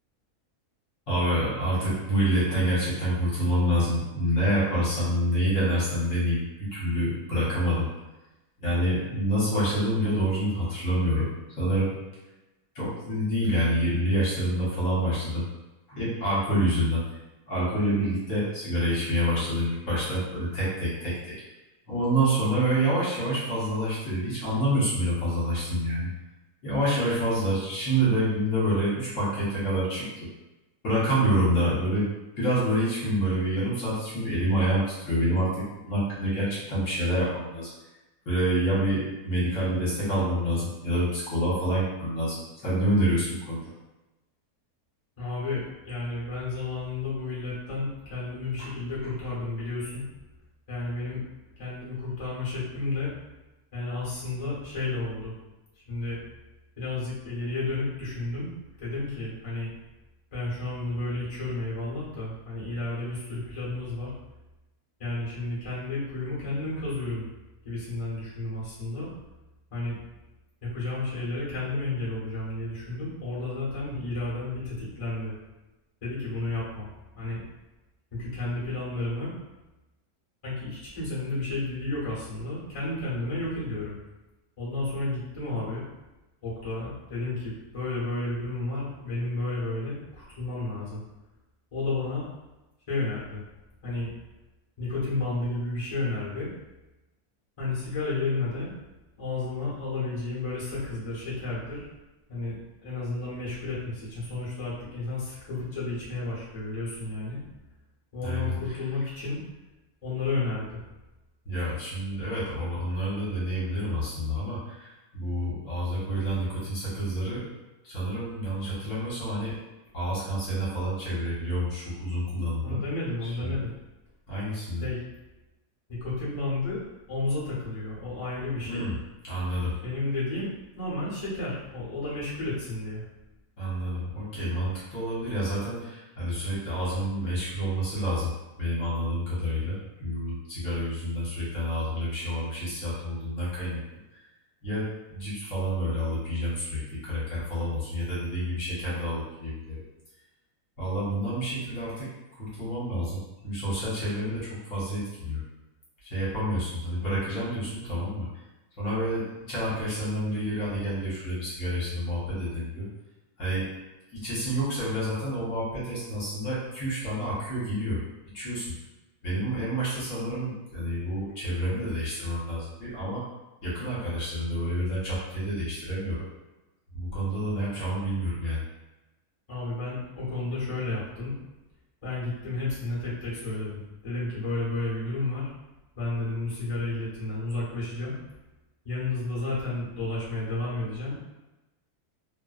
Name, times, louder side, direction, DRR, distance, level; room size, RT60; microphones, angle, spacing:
voice 1, 1.1-7.9 8.6-11.9 12.7-15.4 15.9-17.1 17.5-21.5 21.9-26.1 26.6-30.3 30.8-37.7 38.2-43.7 48.6-48.7 108.2-108.5 111.4-117.5 117.8-119.6 119.9-122.8 123.2-123.6 124.3-124.9 128.6-128.9 129.2-129.7 133.6-138.3 138.6-143.8 144.6-149.8 150.8-152.1 152.4-155.4 156.0-158.3 158.8-162.9 163.4-163.7 164.1-168.0 168.3-168.7 169.2-173.2 173.6-176.2 176.9-178.6, equal, 60° left, -8 dB, 1.2 m, -28 dB
voice 2, 45.2-50.3 50.7-51.2 51.6-53.1 53.7-55.3 55.9-56.2 56.8-58.5 58.8-59.7 60.3-64.1 65.0-67.3 67.6-69.1 69.7-70.0 70.6-75.4 76.0-76.9 77.1-77.4 78.1-79.3 80.4-83.9 84.6-85.8 86.4-91.0 91.7-92.3 92.9-93.4 93.8-94.1 94.8-96.5 97.6-98.7 99.2-101.8 102.3-107.4 108.1-109.4 110.0-110.8 122.6-123.7 124.8-125.0 125.9-126.8 127.1-128.8 129.8-133.0 179.5-181.3 182.0-185.5 185.9-188.2 188.8-191.1, left 2 dB, 30° left, -8 dB, 0.8 m, -32 dB
2.6 x 2.1 x 2.3 m, 1.0 s
omnidirectional pair, 1.5 m